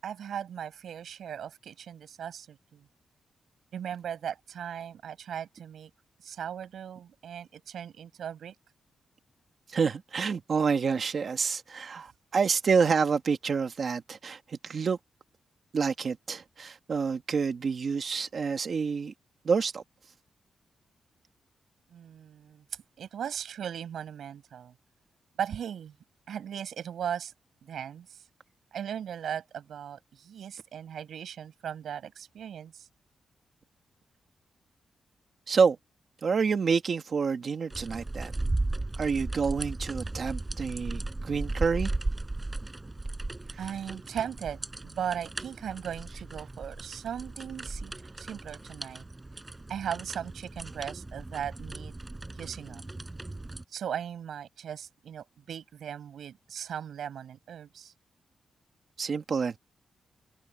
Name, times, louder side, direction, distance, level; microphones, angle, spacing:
voice 1, 0.0-2.9 3.7-5.9 6.2-8.5 12.0-12.1 21.9-22.6 23.0-24.7 25.4-25.9 26.3-27.3 27.6-28.2 28.7-32.9 43.6-49.0 49.7-52.0 52.3-52.8 53.7-57.9, right 9 dB, 80° right, 6.0 m, -38 dB
voice 2, 9.7-15.0 15.7-19.1 19.4-19.8 35.5-35.8 36.2-38.3 39.0-41.9 43.5-43.6 59.0-59.6, right 5 dB, 45° right, 1.6 m, -28 dB
sound 1, 37.7-53.6, right 2 dB, 15° right, 5.3 m, -36 dB
wide cardioid pair, 175°, 0 cm